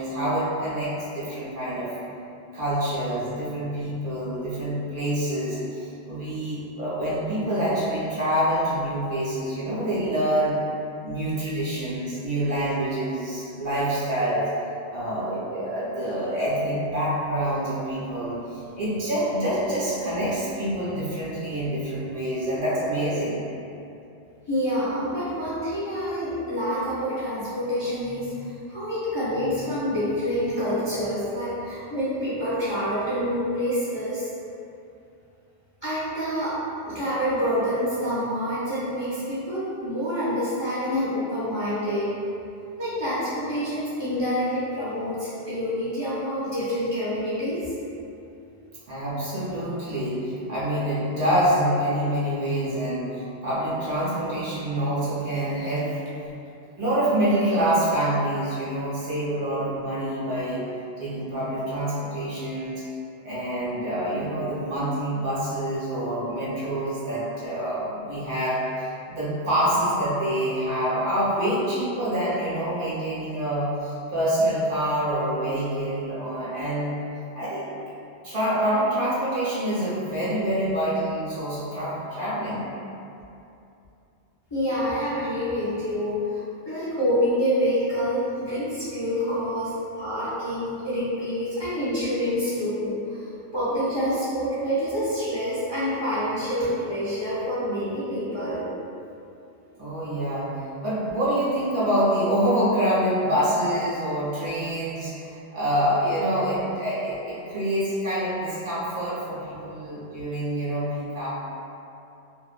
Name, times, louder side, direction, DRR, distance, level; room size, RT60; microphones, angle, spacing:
voice 1, 0.0-1.9 2.5-10.6 11.0-14.5 14.9-23.4 48.9-55.9 56.8-60.7 61.0-62.8 63.2-76.9 77.3-77.7 78.2-82.7 99.8-100.5 100.8-111.3, right 1 dB, 75° right, -10 dB, 1.1 m, -26 dB
voice 2, 24.5-34.3 35.8-36.6 36.8-42.1 42.8-47.7 84.5-93.3 93.5-98.7, equal, 35° left, -12 dB, 0.4 m, -27 dB
2.5 x 2.1 x 2.4 m, 2.7 s
omnidirectional pair, 1.2 m